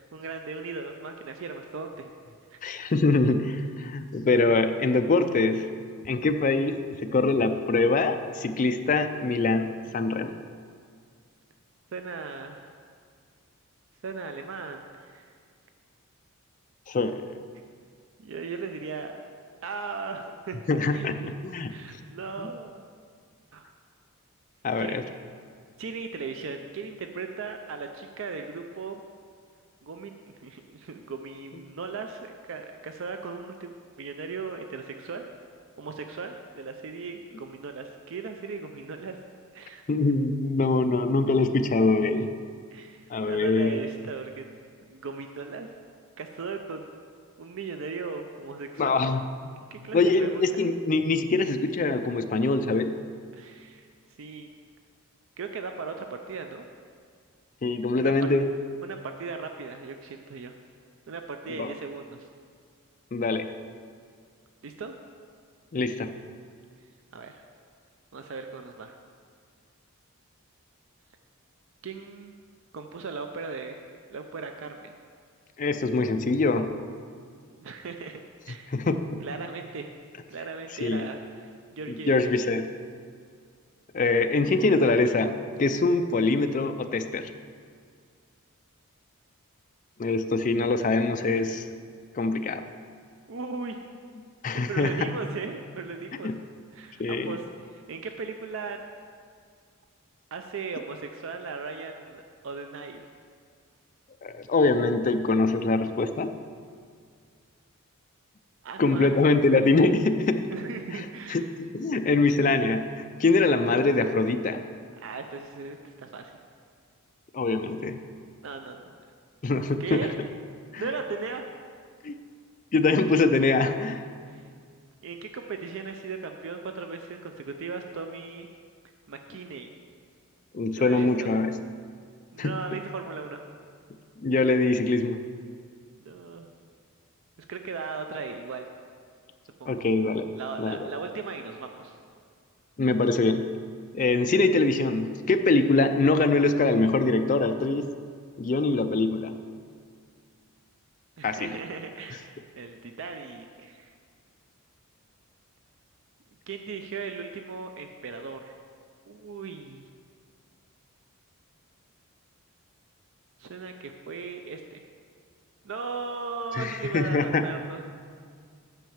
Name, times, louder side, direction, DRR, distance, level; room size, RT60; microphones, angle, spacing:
voice 1, 0.0-2.1 2.5-2.6 11.9-12.7 14.0-15.2 18.2-19.1 19.6-20.6 20.9-21.3 21.7-22.8 23.5-23.7 24.8-25.0 25.8-29.0 29.8-30.2 30.4-33.7 34.0-35.3 35.8-39.2 39.5-39.8 42.7-44.5 44.8-45.7 46.2-46.9 47.4-48.9 49.7-50.4 53.3-53.9 54.2-54.5 55.4-56.6 57.9-58.1 58.8-60.6 61.1-62.3 64.6-64.9 67.1-67.4 68.1-69.0 71.8-72.3 72.7-73.8 74.1-74.9 77.5-78.2 78.5-78.7 79.2-79.9 80.3-82.3 93.3-93.8 94.5-96.3 96.7-98.8 100.3-103.1 108.6-109.1 110.5-111.5 115.0-116.3 118.4-118.9 119.8-120.2 120.8-121.5 124.3-124.5 125.0-128.5 129.1-129.7 130.8-131.3 132.3-133.4 136.0-136.5 137.5-138.7 139.6-139.8 140.4-142.0 151.2-153.9 156.5-158.5 159.1-159.9 163.4-164.9 165.6-167.8, right 4 dB, 60° right, 6 dB, 0.5 m, -37 dB
voice 2, 2.6-5.7 6.1-6.8 7.0-10.3 16.9-17.2 20.7-21.2 21.4-21.7 22.4-22.5 24.6-25.0 39.9-42.3 43.1-43.9 48.8-49.5 49.9-53.0 57.6-58.5 61.6-61.7 63.1-63.5 65.7-66.1 75.6-76.7 78.7-79.2 80.8-81.1 81.9-82.7 83.9-85.3 85.6-87.3 90.0-91.7 92.1-92.6 94.4-95.0 96.2-96.3 97.0-97.4 104.2-106.3 108.8-110.4 110.9-114.6 117.3-118.0 119.4-120.0 120.7-120.8 122.0-122.1 122.7-124.0 130.5-131.5 132.4-132.5 134.2-135.2 139.7-140.3 140.6-140.9 142.8-143.4 143.9-147.9 148.4-149.3 151.2-151.5 166.5-167.4, left 3 dB, 35° left, 7 dB, 0.4 m, -24 dB
9.1 x 5.6 x 7.1 m, 2.1 s
head